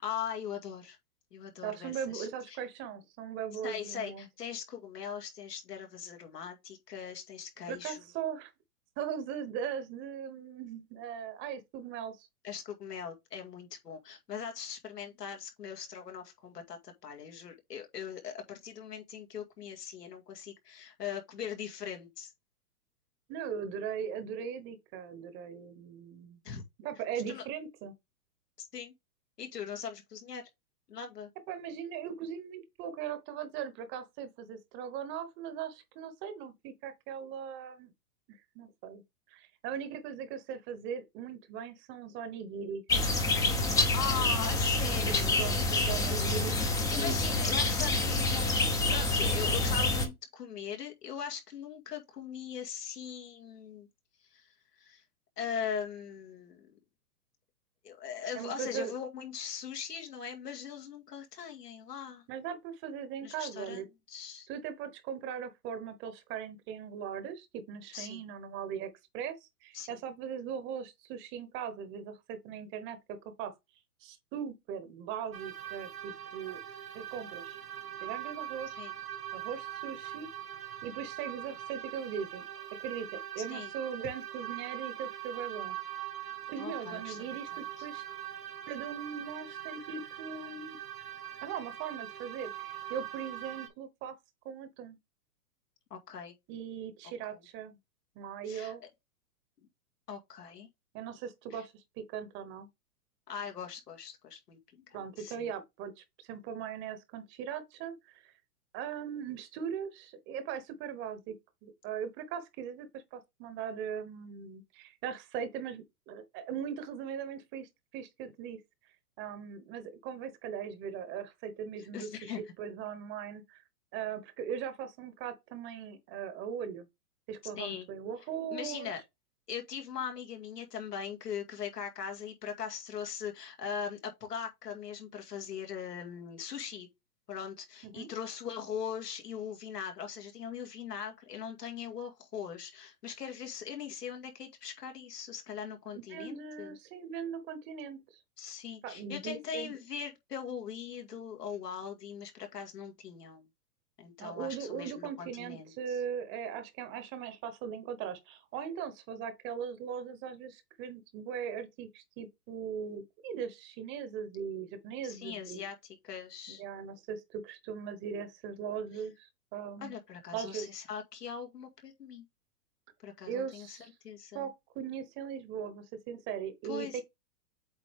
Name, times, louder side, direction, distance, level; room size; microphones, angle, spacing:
voice 1, 0.0-1.0 1.3-2.6 3.6-8.0 12.4-22.3 26.4-26.6 27.3-27.4 28.6-28.9 29.4-30.5 30.9-31.3 43.7-45.5 46.4-48.5 48.9-53.9 54.3-54.5 54.8-55.0 55.4-56.7 57.8-62.2 63.2-63.8 64.1-64.5 67.9-68.2 69.7-70.0 78.8-78.9 83.5-83.7 86.6-87.2 95.9-96.3 97.3-97.4 98.5-98.9 99.6-99.7 100.1-100.7 101.5-101.6 103.3-105.5 121.9-122.4 127.6-127.9 128.5-129.0 129.5-136.9 137.3-146.8 148.4-153.5 154.0-156.0 165.0-165.7 166.0-166.6 169.8-172.2 173.0-173.8 174.0-174.5 176.6-177.0, left 7 dB, 80° left, 2.2 m, -40 dB
voice 2, 1.6-4.3 7.7-8.5 9.0-12.3 23.3-26.4 26.8-27.9 31.5-37.9 38.3-39.0 39.3-42.8 44.0-44.1 45.1-46.6 58.3-58.9 62.3-63.9 64.5-73.5 74.0-76.6 76.9-77.6 78.0-78.8 79.3-80.3 80.8-82.5 82.8-85.8 86.5-88.0 88.7-90.8 91.4-94.2 94.4-95.0 96.5-97.8 98.2-98.8 100.9-102.7 104.9-108.3 108.7-111.4 111.6-118.6 119.2-123.6 123.9-126.9 127.3-128.9 137.8-138.1 146.1-148.2 148.8-149.7 154.2-165.6 166.5-169.9 170.3-170.7 173.3-173.9 174.3-177.0, right 8 dB, 25° right, 1.0 m, -39 dB
sound 1, 42.9-50.1, left 2 dB, 5° left, 0.6 m, -27 dB
sound 2, 75.3-93.7, right 12 dB, 85° right, 1.9 m, -42 dB
8.1 x 3.5 x 3.6 m
hypercardioid pair, 135°, 47 cm